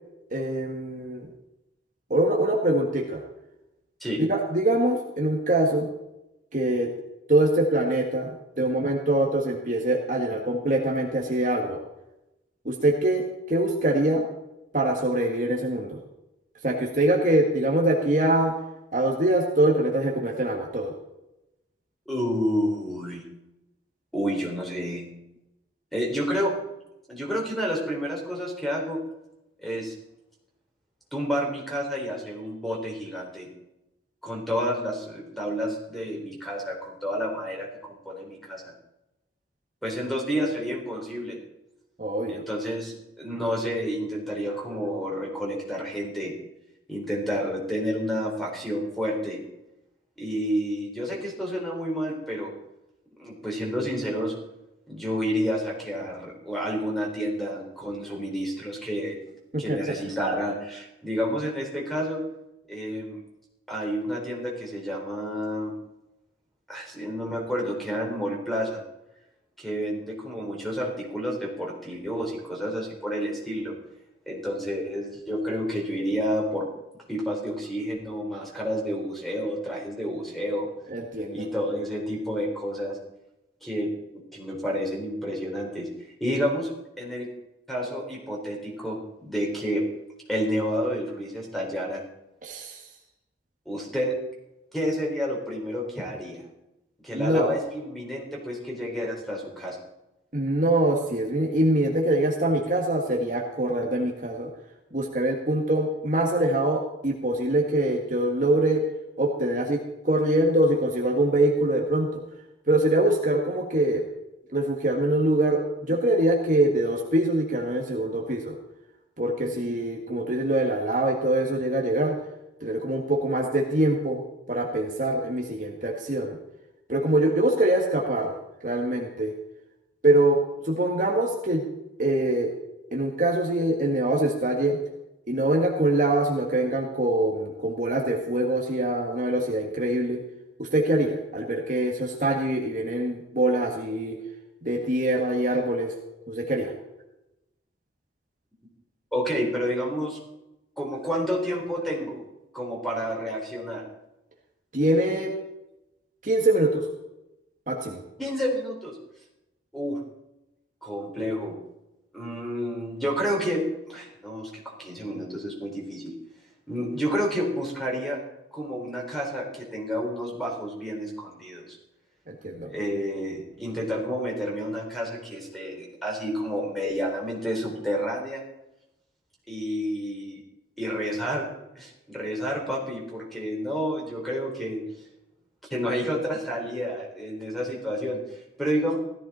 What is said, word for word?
Em, una, una preguntita. Sí, Diga- digamos, en un caso que todo este planeta de un momento a otro se empiece a llenar completamente así de agua, ¿usted qué, qué buscaría para sobrevivir en ese mundo? O sea, que usted diga que, digamos, de aquí a, a dos días todo el planeta se convierte en agua, todo. uy, uy, yo no sé. Eh, yo creo, yo creo que una de las primeras cosas que hago es tumbar mi casa y hacer un bote gigante con todas las tablas de mi casa, con toda la madera que compone mi casa. Pues en dos días sería imposible. Obvio. Entonces, no sé, intentaría como recolectar gente, intentar tener una facción fuerte. Y yo sé que esto suena muy mal, pero pues siendo sinceros, yo iría a saquear alguna tienda con suministros que, que necesitara. Digamos, en este caso, eh, hay una tienda que se llama, ah, sí, no me acuerdo, queda en Mall Plaza, que vende como muchos artículos deportivos y cosas así por el estilo. Entonces, yo creo que yo iría por pipas de oxígeno, máscaras de buceo, trajes de buceo y Entiendo. todo ese tipo de cosas que, que me parecen impresionantes. Y digamos, en el caso hipotético de que el Nevado del Ruiz estallara, ¿usted qué sería lo primero que haría? Que la lava es No, inminente, pues que llegue hasta su casa. no, si es mi- inminente que llegue hasta mi casa, sería correr de mi casa, buscar el punto más alejado y posible que yo logre obtener así corriendo o si consigo algún vehículo de pronto. Pero sería buscar como que refugiarme en un lugar, yo creería que de dos pisos y quedarme en el segundo piso. Porque si, como tú dices, lo de la lava y todo eso llega a llegar, tener como un poco más de tiempo para pensar en mi siguiente acción. Pero como yo, yo buscaría escapar realmente. Pero supongamos que eh, en un caso si el nevado se estalle y no venga con lava, sino que vengan con, con bolas de fuego así a una velocidad increíble, ¿usted qué haría al ver que eso estalle y vienen bolas así de tierra y árboles? ¿Usted qué haría? Ok, pero digamos, ¿como cuánto tiempo tengo como para reaccionar? Tiene quince minutos máximo. Quince minutos. Uf, complejo. Mm, yo creo que, no, es que con quince minutos es muy difícil. Mm, yo creo que buscaría como una casa que tenga unos bajos bien escondidos. Entiendo. Eh, intentar como meterme a una casa que esté así como medianamente subterránea y, y rezar, rezar, papi, porque no, yo creo que, que no hay otra salida en esa situación. Pero digamos,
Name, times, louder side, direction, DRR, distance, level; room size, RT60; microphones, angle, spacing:
voice 1, 0.3-1.3 2.1-3.2 4.3-5.9 6.5-6.9 7.3-8.3 8.6-11.8 12.7-14.3 14.7-16.0 16.6-18.5 18.9-20.9 42.0-42.4 59.5-59.8 80.9-81.5 92.4-92.8 97.1-97.6 100.3-104.5 104.9-108.8 109.2-112.2 112.7-114.0 114.5-118.6 119.2-122.2 122.6-124.2 124.5-126.4 126.9-128.4 128.6-129.3 130.0-130.4 130.6-131.6 132.0-132.5 132.9-134.8 135.3-140.2 140.6-144.2 144.6-145.9 146.3-146.7 154.7-155.3 156.2-156.9 157.7-158.0 172.3-172.7, right 1 dB, 45° right, 0 dB, 1.8 m, -24 dB
voice 2, 22.1-23.2 24.1-25.1 25.9-26.5 27.1-29.0 29.6-29.9 31.1-33.5 34.2-38.7 39.8-41.4 42.3-46.3 46.9-49.4 50.2-52.5 53.2-54.3 54.9-62.2 62.7-63.2 63.7-65.7 66.7-68.8 69.6-73.8 74.3-76.7 77.1-80.7 81.3-83.0 83.6-85.9 86.2-86.7 87.0-87.3 87.7-89.8 90.3-92.0 93.7-94.2 94.7-96.4 97.0-99.8 149.1-150.2 150.8-152.2 152.5-153.8 158.2-159.0 159.7-160.0 160.8-161.6 162.1-166.1 166.7-168.2 168.5-171.7 172.7-178.4 179.5-180.4 180.8-181.5 181.7-184.8 185.7-188.2 188.6-189.0, equal, ahead, -2 dB, 4.0 m, -30 dB
17.0 x 14.0 x 4.3 m, 0.90 s
head